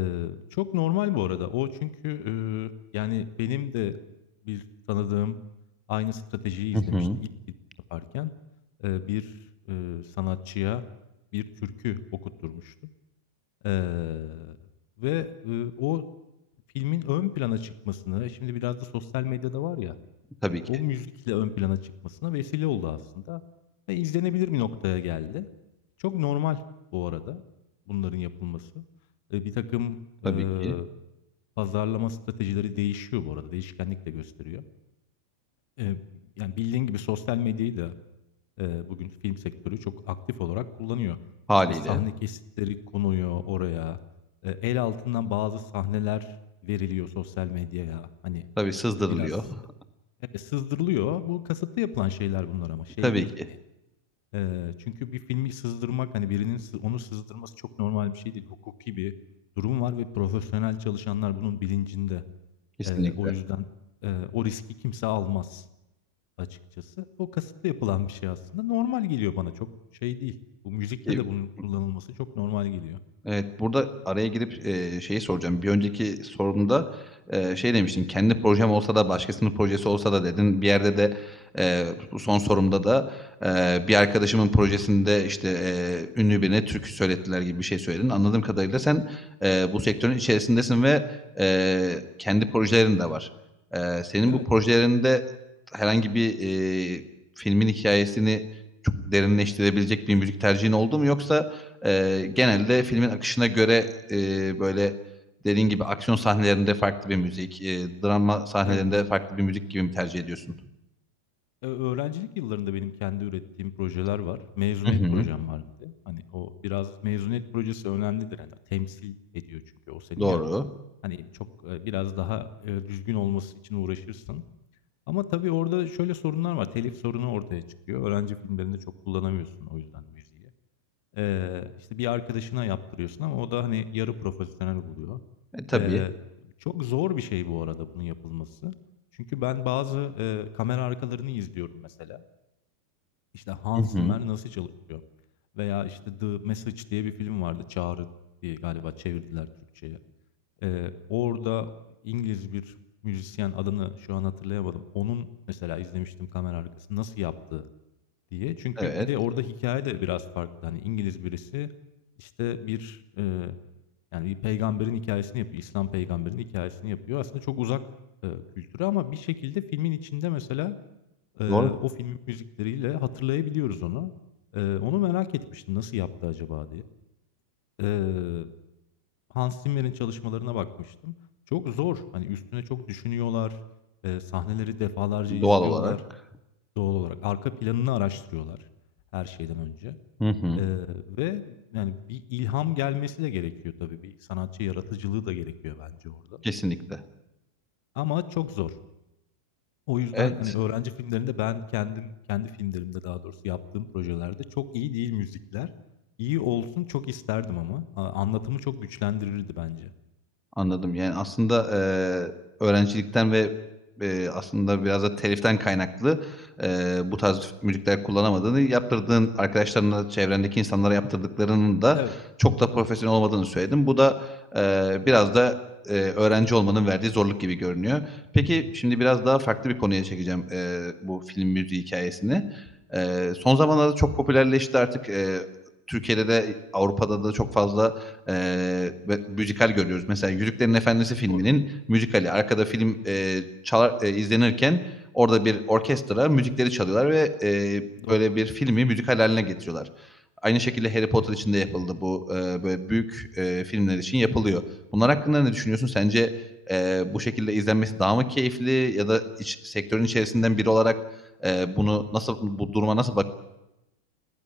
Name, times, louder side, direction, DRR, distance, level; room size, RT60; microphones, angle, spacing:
voice 1, 0.0-4.0 4.4-5.4 5.9-7.3 7.9-8.3 8.8-9.3 9.7-10.8 11.3-12.7 13.6-14.6 15.0-16.1 16.7-19.9 20.7-23.4 23.9-25.5 26.0-26.6 26.9-27.4 27.9-28.8 29.3-30.9 31.6-34.6 35.8-36.0 36.4-37.9 38.6-39.8 40.1-41.2 41.7-44.0 44.4-46.3 46.6-48.4 49.1-49.3 50.3-53.3 54.3-57.5 57.8-58.6 58.9-59.1 59.6-62.2 62.8-63.6 64.0-65.6 66.4-66.5 66.8-69.7 70.0-70.3 70.6-72.1 72.3-73.0 94.2-94.4 108.6-108.8 111.6-119.6 119.9-120.4 121.0-124.4 125.1-128.8 129.1-130.4 131.2-135.2 135.7-136.1 136.6-138.8 139.3-142.2 143.3-145.0 145.6-148.1 148.4-149.5 149.8-150.0 150.6-151.7 152.0-152.7 153.0-157.6 158.3-161.7 162.2-163.5 164.1-167.8 168.2-170.8 171.4-174.1 174.5-176.8 177.8-178.5 179.3-181.1 181.5-183.6 184.0-186.0 186.8-188.6 189.1-190.0 190.5-196.4 197.9-198.7 199.9-205.7 206.2-209.9 221.9-222.1 241.3-241.5 248.0-248.2, left 13 dB, 50° left, 15 dB, 1.2 m, -30 dB
voice 2, 6.7-7.2 20.4-20.6 30.2-30.7 41.5-42.0 48.6-49.5 53.0-53.5 62.8-63.3 71.1-71.2 73.2-91.1 91.4-93.3 93.7-95.2 95.7-97.0 97.4-98.4 99.0-105.0 105.4-110.4 114.9-115.3 120.2-120.7 135.5-136.0 143.8-144.2 158.8-159.1 171.5-171.7 185.3-186.0 190.2-190.6 196.4-197.0 200.1-200.3 210.6-212.3 212.6-213.6 214.0-222.0 222.4-225.6 225.8-232.6 232.9-235.5 235.9-244.8 245.1-249.9 250.4-254.6 254.9-256.3 256.7-261.0 261.4-263.2, equal, ahead, 11 dB, 1.6 m, -24 dB
21.0 x 18.0 x 9.8 m, 0.90 s
figure-of-eight pair, 90°, 0 cm